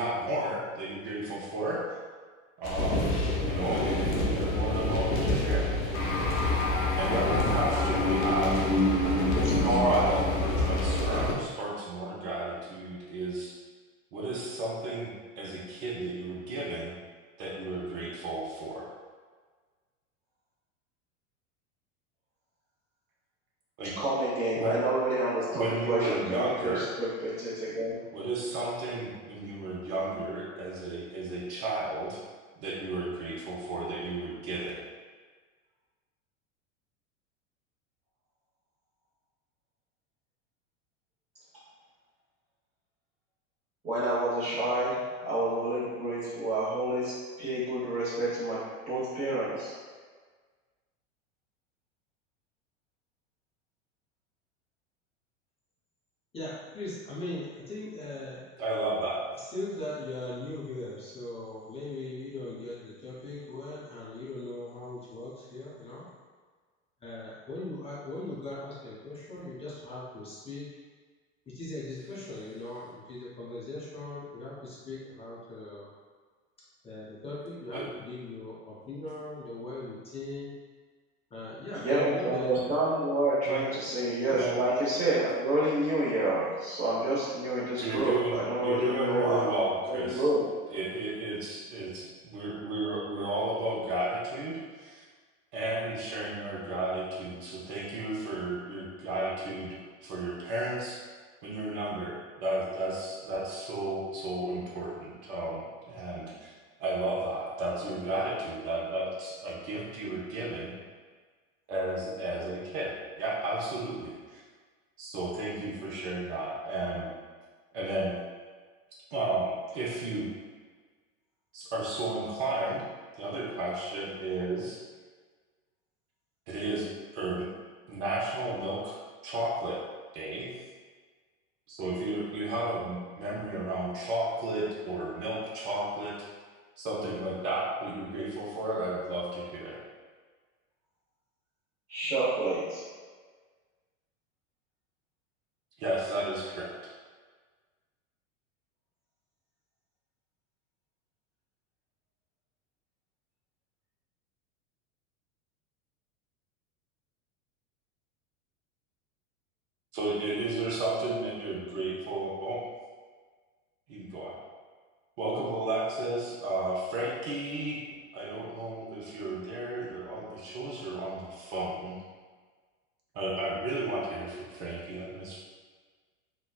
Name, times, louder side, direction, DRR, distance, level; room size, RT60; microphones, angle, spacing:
voice 1, 0.0-1.8 2.6-3.2 3.5-5.7 6.9-8.7 9.6-13.5 14.1-15.1 15.4-16.9 17.4-18.9 23.8-23.9 24.6-24.8 25.5-26.9 28.1-32.2 32.6-34.8 58.6-59.3 77.7-77.8 83.5-83.6 84.3-84.6 87.8-90.3 90.7-95.0 95.5-101.0 101.4-106.5 106.8-110.7 111.7-114.4 115.0-117.1 117.7-118.1 119.1-120.3 121.5-122.9 123.1-124.8 126.5-126.9 127.1-127.5 127.9-129.0 129.2-129.8 130.1-130.5 131.7-136.1 136.8-139.8 145.8-146.9 159.9-162.6 163.9-164.3 165.2-167.8 168.1-172.0 173.1-175.4, right 2 dB, 55° right, -4 dB, 0.8 m, -33 dB
sound 1, 2.6-11.3, left 1 dB, 75° left, 0.7 m, -27 dB
voice 2, 9.6-10.1 23.9-28.0 43.8-48.6 48.9-49.7 81.7-89.4 89.9-90.4 141.9-142.8, right 1 dB, 15° right, -13 dB, 0.9 m, -29 dB
voice 3, 56.3-58.4 59.4-66.0 67.0-70.7 71.5-75.9 76.8-80.5 81.3-82.7, left 2 dB, 15° left, -7 dB, 0.6 m, -39 dB
3.1 x 2.2 x 2.3 m, 1.5 s
hypercardioid pair, 90°, 40 cm